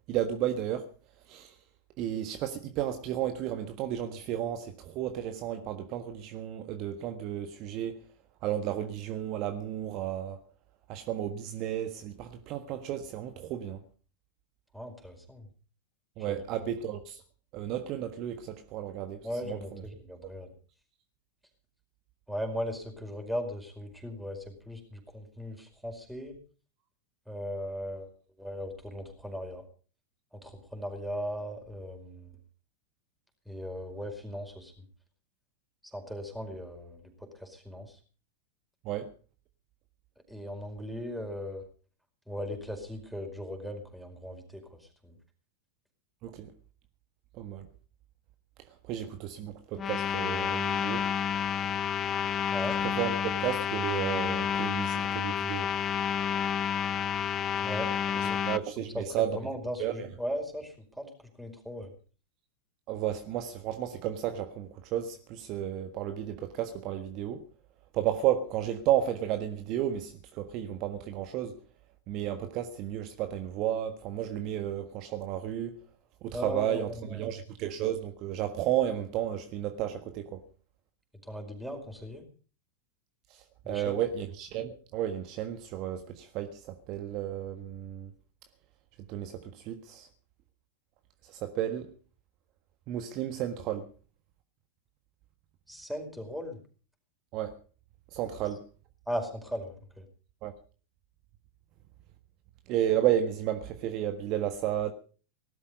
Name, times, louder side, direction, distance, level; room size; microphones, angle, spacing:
voice 1, 0.1-0.9 1.3-1.6 2.0-8.0 8.4-10.4 10.9-13.8 16.2-17.2 17.5-19.8 38.8-39.1 46.2-46.5 47.3-47.7 48.6-51.1 52.8-55.7 58.2-59.4 59.8-60.1 62.9-67.4 67.9-71.6 72.1-75.8 76.2-80.4 83.3-88.1 89.1-90.1 91.2-91.9 92.9-93.9 97.3-97.6 98.1-98.6 100.4-100.5 102.7-104.9, right 11 dB, 40° right, 1.5 m, -33 dB
voice 2, 14.7-15.5 16.3-16.7 19.2-20.5 22.3-26.4 27.3-28.1 28.4-29.6 30.4-32.3 33.4-34.7 35.9-38.0 40.3-41.6 42.3-45.1 52.5-52.8 57.6-58.4 58.9-61.9 76.3-77.3 81.3-82.2 83.6-84.0 95.7-96.6 99.1-100.0, equal, ahead, 5.0 m, -38 dB
sound 1, 49.8-58.6, left 8 dB, 25° left, 0.7 m, -30 dB
19.0 x 12.5 x 5.4 m
figure-of-eight pair, 90°, 0 cm